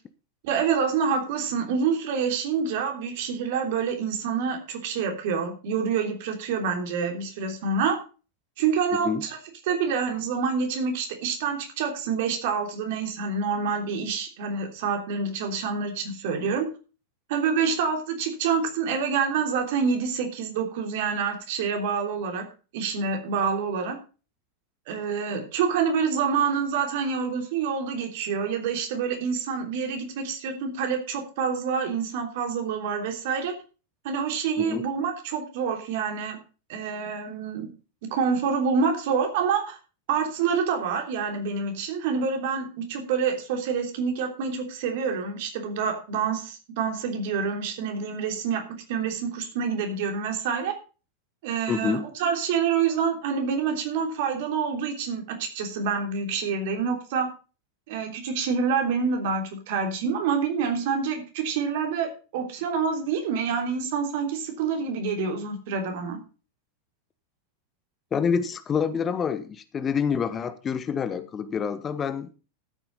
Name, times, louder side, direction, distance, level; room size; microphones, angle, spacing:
voice 1, 0.4-8.0 8.6-9.4 9.7-16.7 17.3-22.4 22.7-24.0 24.9-33.5 34.0-36.4 36.7-37.7 38.1-39.8 40.1-48.6 48.9-50.7 51.4-57.3 57.9-66.2, right 6 dB, 50° right, 3.2 m, -27 dB
voice 2, 51.7-52.1 68.1-72.3, left 6 dB, 25° left, 0.9 m, -27 dB
13.0 x 9.2 x 4.0 m
figure-of-eight pair, 90°, 0 cm